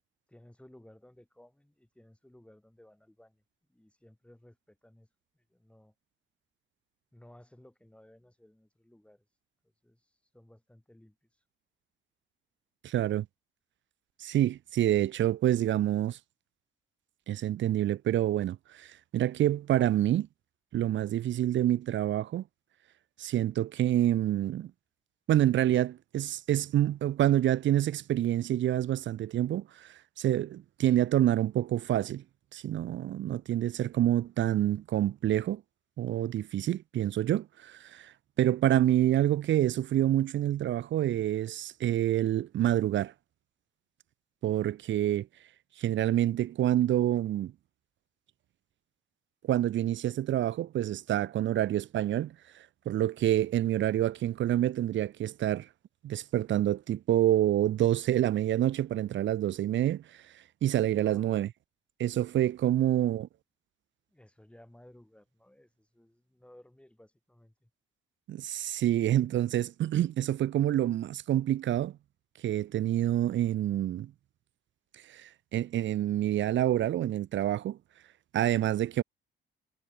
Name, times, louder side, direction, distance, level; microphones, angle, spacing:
voice 1, 0.3-3.4 3.7-5.1 5.5-5.9 7.1-9.3 9.8-11.4 61.0-61.4 62.7-63.2 64.1-67.7, left 1 dB, 5° left, 7.8 m, -58 dB
voice 2, 12.8-13.3 14.2-16.2 17.3-20.3 20.7-22.4 23.2-24.7 25.3-29.9 30.2-32.2 32.5-35.6 36.0-38.1 38.4-43.1 44.4-45.3 45.8-47.5 49.5-52.3 52.8-55.7 56.0-60.0 60.6-61.5 62.0-63.3 68.3-72.0 72.4-74.1 75.1-77.8 78.3-79.0, right 12 dB, 70° right, 1.3 m, -27 dB
cardioid pair, 90°, 20 cm